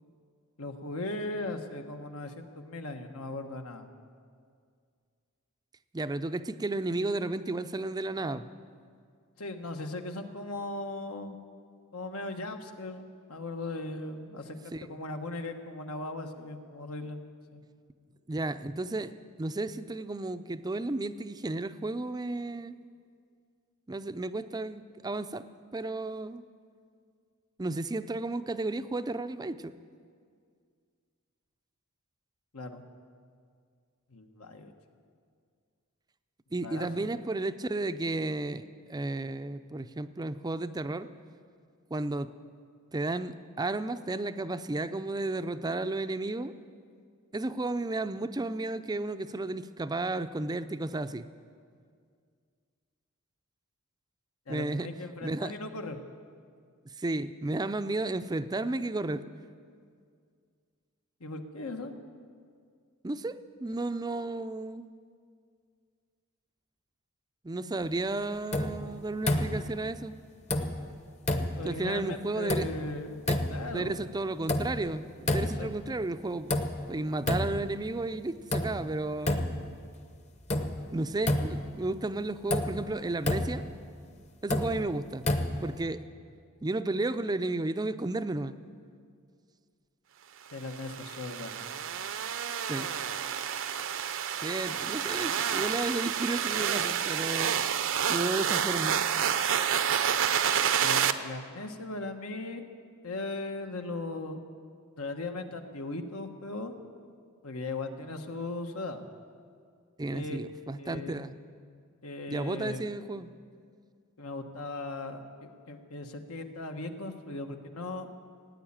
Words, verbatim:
Lo jugué hace como novecientos mil años, no me acuerdo de nada. Ya, pero tú cachis que los enemigos de repente igual salen de la nada. Sí, no sé, sé que son como, como medio jumpscare. Me acuerdo de acercarte Sí. como una pune que es como una baba, así que es como horrible. Sí. Ya, entonces, no sé, siento que como que todo el ambiente que genera el juego me, me, hace- me cuesta avanzar, pero no sé si entra como en categoría de juego de terror el hecho. Claro, el Bioshock. Y, y también es Rarazo. por el hecho de que, eh, por ejemplo, en juegos de terror, cuando te dan armas, te dan la capacidad como de derrotar a los enemigos. Esos juegos a mí me dan mucho más miedo que uno que solo tenés que escapar, esconderte y cosas así. Ya lo que Me, tenéis que me enfrentar y no da, correr. sí, me da más miedo enfrentarme que correr. ¿Y por qué eso? No sé, no, no, no sabría dar una explicación a eso. Que al Porque final en un juego debería, generalmente, debería claro, ser todo lo contrario. Debería ser todo lo exacto. contrario, que el juego y matar a los enemigos y listo, se acaba, pero no sé, me gustan más los juegos, por ejemplo, el Amnesia, ese juego a mí me gusta, porque yo no peleo con los enemigos, yo tengo que esconderme nomás. El Amnesia es súper bueno. Sí. Sí, no sé, igual es algo curioso que me pasa, pero lo veo de esa forma. El Amnesia para mí es de los relativamente antiguitos juegos, porque ya igual tiene su, su edad. Tiene Y, así, bastante y, edad. Ya bota eh, ese juego. que me gustaba, que, que- que sentía que estaba bien construido, porque no.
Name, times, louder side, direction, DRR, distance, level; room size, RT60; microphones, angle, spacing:
voice 1, 0.6-3.9 9.4-11.4 11.9-14.6 14.8-17.2 17.5-17.6 32.5-32.8 34.1-34.7 36.6-37.1 54.5-56.0 61.2-61.9 71.6-73.2 73.5-73.9 75.4-75.9 84.6-84.9 90.5-91.6 100.8-102.6 103.0-104.4 105.0-106.7 107.4-109.1 110.1-110.4 110.8-111.3 112.0-112.9 114.2-118.1, left 2 dB, 75° left, 5 dB, 1.3 m, -38 dB
voice 2, 5.9-8.5 14.7-14.9 18.3-19.1 19.4-22.8 23.9-25.5 25.7-26.4 27.6-29.7 36.5-41.1 41.9-42.3 42.9-46.5 47.3-51.2 54.5-54.9 55.2-55.5 57.0-59.2 63.0-64.9 67.4-70.1 71.6-72.7 73.7-76.5 76.9-79.5 80.9-83.6 84.4-85.3 85.6-86.0 86.6-88.5 92.7-92.9 94.4-97.6 98.1-99.0 110.0-111.3 112.3-113.3, right 2 dB, 20° right, 11 dB, 0.5 m, -33 dB
sound 1, 68.5-68.9 69.3-69.8 70.5-70.9 71.3-71.7 72.5-72.9 73.3-73.7 74.5-74.9 75.3-75.8 76.5-77.0 77.3-77.7 78.5-78.9 79.3-79.8 80.5-80.9 81.2-81.8 82.5-82.8 83.2-83.7 84.5-84.9 85.2-85.8, left 1 dB, 30° left, 1.0 m, -30 dB
sound 2, 90.7-101.1, right 8 dB, 60° right, 0.6 m, -29 dB
17.0 x 9.7 x 8.7 m, 2.2 s
head